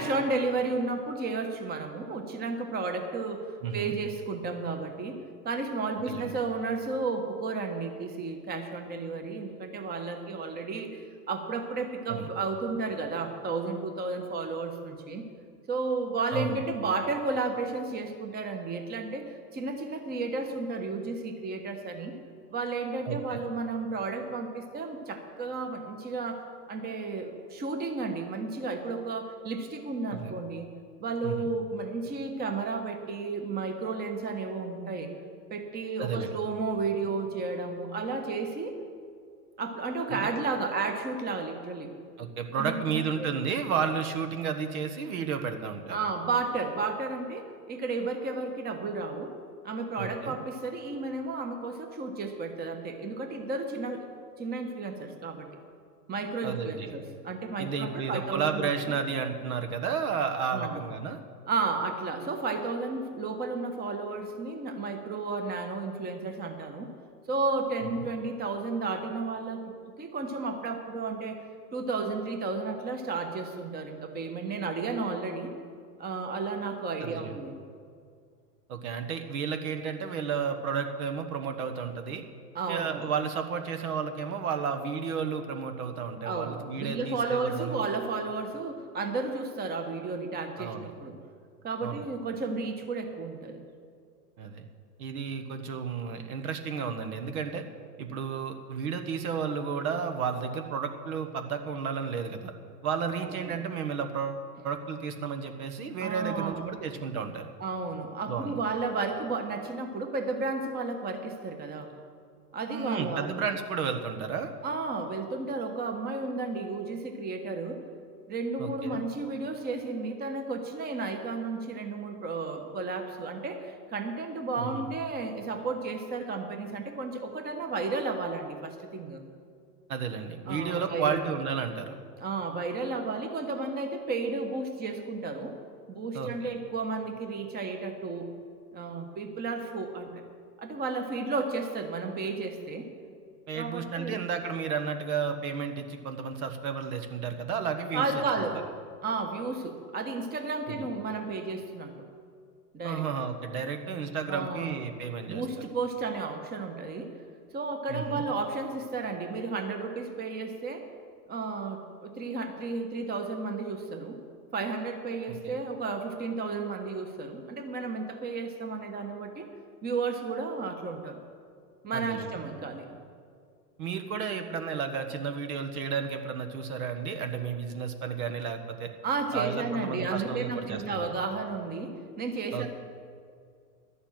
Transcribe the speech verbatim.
Cash on delivery ఉన్నప్పుడు చేయొచ్చు మనము. వచ్చినంక ప్రోడక్ట్ పే హుహు. చేసుకుంటాం కాబట్టి. కానీ small okay. Business owners ఒప్పుకోరండి కిసి cash on delivery. ఎందుకంటే వాళ్ళకి ఆల్రెడీ అప్పుడప్పుడే పికప్ హ్మ్. అవుతుంటారు గదా! థౌసండ్, టూ థౌసండ్ ఫాలోవర్స్ నుంచి. సో, అవును. వాళ్ళేంటంటే బార్టర్ కొలాబరేషన్స్ చేసుకుంటారండి. ఎట్లా అంటే చిన్న చిన్న క్రియేటర్స్ ఉంటారు. యూజీసీ క్రియేటర్స్ అని. వాళ్ళేంటంటే ఓకే. వాళ్ళు మనం ప్రొడక్ట్ పంపిస్తే చక్కగా మంచిగా అంటే షూటింగ్ అండి. మంచిగా ఇప్పుడు ఒక లిప్‌స్టిక్ అదే. ఉందనుకోండి. వాళ్ళు హుహు. మంచి కెమెరా పెట్టి మైక్రో లెన్స్ అనేవో ఉంటాయి. పెట్టి ఒక అదేలెండి. స్లోమో వీడియో చేయడము అలా చేసి అప్ అంటే ఒక అంటే యాడ్ లాగా యాడ్ షూట్ లాగా లిటరల్లీ. ఓకే. అది ప్రొడక్ట్ పెట్టి మీదుంటుంది. వాళ్ళు షూటింగ్ అది చేసి వీడియో పెడతా ఆ! ఉంటారు. బార్టర్. బార్టర్ అంటే ఇక్కడ ఎవరికెవరికి డబ్బులు రావు. ఆమె ప్రొడక్ట్ ఓకే. పంపిస్తది. ఈమెనేమో ఆమె కోసం షూట్ చేసి పెడతది అంతే. ఎందుకంటే ఇద్దరు చిన్న, చిన్న ఇన్‌ఫ్లుయెన్సర్స్ కాబట్టి. మైక్రో అదేలెండి. ఇన్‌ఫ్లుయెన్సర్స్. అంటే ఇది మైక్రో అంటే ఇప్పుడు ఏదో ఐదు వేల కొలాబరేషన్ లోపల. అది అంటున్నారు కదా! ఆ ఆ! రకంగానా? ఆ! అట్లా. సో, ఐదు వేల లోపలున్న ఫాలోవర్స్‌ని న మైక్రో ఆర్ నానో ఇన్‌ఫ్లుయెన్సర్స్ అంటారు. సో, పది, హుహు. ఇరవై వేలు దాటిన వాళ్ళకి కొంచెం అప్పుడప్పుడు అంటే రెండు వేలు, మూడు వేలు అట్లా స్టార్ట్ చేస్తుంటారు ఇంకా పేమెంట్. నేను అడిగాను ఆల్రెడీ. ఆహ్, అలా నాకు ఐడియా అదేలెండి. ఉంది. ఓకే. అంటే వీళ్ళకేంటంటే వీళ్ళ ప్రొడక్ట్ ఏమో ప్రమోట్ అవుతా ఉంటది. ఆహ్, అవును. వాళ్ళు సపోర్ట్ చేసే వాళ్ళకేమో వాళ్ళ వీడియోలు ప్రమోట్ అవుతా ఉంటాయి. వాళ్ళు అవును. వీడియో వీళ్ళ తీసుకెళ్ళడం ఫాలోవర్స్, వల్ల. వాళ్ళ ఫాలోవర్స్ అందరూ చూస్తారు ఆ వీడియోని ట్యాగ్ అవును. చేసినప్పుడు. కాబట్టి అవును. కొంచెం రీచ్ కూడా ఎక్కువుంటది. అదే. ఇది కొంచెం ఇంట్రెస్టింగ్‌గా ఉందండి. ఎందుకంటే ఇప్పుడు వీడియో తీసేవాళ్ళు గూడా వాళ్ళ దగ్గర ప్రొడక్ట్‌లు పద్దాక ఉండాలని లేదు కదా! వాళ్ళ రీచ్ ఏంటంటే మేము ఇలా ప్రొడక్ట్‌లు తీస్తున్నామని చెప్పేసి ఆ! వేరే దగ్గర నుంచి కూడా తెచ్చుకుంటా ఉంటారు. అవును. అప్పుడు బావుంది. వాళ్ళ వర్క్ బ నచ్చినప్పుడు పెద్ద బ్రాండ్స్ వాళ్ళకి వర్క్ ఇస్తారు కదా! అది హుహు. వాళ్ళు పెద్ద వాడతారు. బ్రాండ్స్ కూడా వెళ్తుంటారా? ఆ! వెళ్తుంటారు. ఒక అమ్మాయి ఉందండి యూజీసీ క్రియేటరు. రెండు, మూడు ఓకే. మంచి వీడియోస్ చేసింది. తనకొచ్చినాయి నైకా నుంచి రెండు, మూడు ప్రో కొలాబ్స్. అంటే కంటెంట్ హుహు. బావుంటే సపోర్ట్ చేస్తారు కంపెనీస్. అంటే కొంచెం ఒకటన్నా వైరల్ అవ్వాలండి ఫస్ట్ థింగ్. అదేలెండి. ఆ! వీడియోలో వైరల్. క్వాలిటీ ఉండాలంటారు. ఆ! వైరల్ అవ్వాలి. కొంతమందయితే పెయిడ్ బూస్ట్ చేసుకుంటారు. బూస్ట్ అంటే ఓకే. ఎక్కువ మందికి రీచ్ అయ్యేటట్టు ఆహ్, పీపుల్ ఆర్ షో అంటే, అంటే వాళ్ళ ఫీడ్‌లో వచ్చేస్తది మనం పే చేస్తే. పెయిడ్ బూస్ట్ కాబట్టి అంటే ఇందాకడ మీరన్నట్టుగా పేమెంట్ ఇచ్చి కొంతమంది సబ్‌స్క్రైబర్లు తెచ్చుకుంటారు కదా! అలాగే వ్యూస్ కాదు. కాదు. తెచ్చుకుంటారు. ఆ! వ్యూస్. అది ఇన్‌స్టాగ్రామ్‌కే హుహు. నువ్వు మనం పే చేస్తున్నట్టు ఆహాహా! డైరెక్ట్. ఓకే. డైరెక్ట్ ఆ! ఇన్‌స్టాగ్రామ్‌కి పేమెంట్ బూస్ట్ జేస్తారు. పోస్ట్ అనే ఆప్షన్ ఉంటది. సో, అక్కడ హుహు. వాళ్ళు ఆప్షన్స్ ఇస్తారండి. మీరు వంద రూపీస్ పే చేస్తే ఆహ్, త్రీ హ త్రీ మూడు వేల మంది చూస్తారు. ఐదు వందలు పే ఓకే. చేస్తే ఒక పదిహేను వేల మంది చూస్తారు. అంటే మనం ఎంత పే చేస్తాం అనే దాన్ని బట్టి వ్యూవర్స్ కూడా అట్లుంటారు. మన అదేలెండి. ఇష్టం ఇంకా అది. మీరు కూడా ఎప్పుడన్నా ఇలాగా చిన్న వీడియోలు చేయడానికి ఎప్పుడన్నా చూసారా అండి? అంటే మీ బిజినెస్ పని గాని లేకపోతే ఆ! ఆహ్, ఇలా చేశానండి. కొంతమంది అందుకే పర్సనల్‌గా కూడా నాకింత చేస్తుంటారు. అవగాహన ఉంది. నేను చేశాను. ఓకే.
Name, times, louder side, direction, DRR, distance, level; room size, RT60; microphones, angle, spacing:
voice 1, 0.0-3.5 3.7-15.2 15.7-22.1 22.5-30.7 31.0-35.1 35.5-38.7 39.6-41.9 42.6-43.3 45.9-49.3 49.6-54.1 54.4-55.5 56.1-58.9 60.5-60.8 61.5-66.9 67.3-71.4 71.7-75.5 76.0-77.5 82.5-83.0 86.2-91.2 91.6-93.6 103.1-103.5 106.0-106.7 107.6-111.9 112.5-113.4 114.6-117.8 118.3-129.2 130.5-131.3 132.2-135.5 135.9-138.3 138.7-140.2 140.6-142.9 143.5-144.2 147.9-148.6 149.0-151.9 152.7-153.0 154.3-154.8 155.3-157.1 157.5-160.9 161.3-164.2 164.5-169.5 169.8-171.2 171.8-172.9 179.0-182.7, right 4 dB, 20° right, 5 dB, 1.2 m, -33 dB
voice 2, 3.6-3.9 6.0-6.3 12.1-12.3 16.3-16.6 23.1-23.4 30.1-30.3 31.2-31.5 36.0-36.4 40.1-40.3 42.2-46.0 50.0-50.4 56.4-56.9 57.6-61.2 77.0-77.4 78.7-82.2 82.7-87.8 90.6-90.9 91.8-92.0 94.4-94.6 95.0-97.6 98.0-102.5 102.8-107.5 108.3-108.6 112.7-114.5 118.6-119.0 124.6-124.9 129.9-132.0 136.1-136.3 143.5-148.0 148.4-148.5 150.7-150.9 152.8-155.4 157.9-158.2 165.3-165.5 171.9-172.3 173.8-178.9 179.3-181.1 182.5-182.7, right 6 dB, 60° right, 7 dB, 1.3 m, -32 dB
12.0 x 7.1 x 8.9 m, 2.2 s
hypercardioid pair, 115°, 49 cm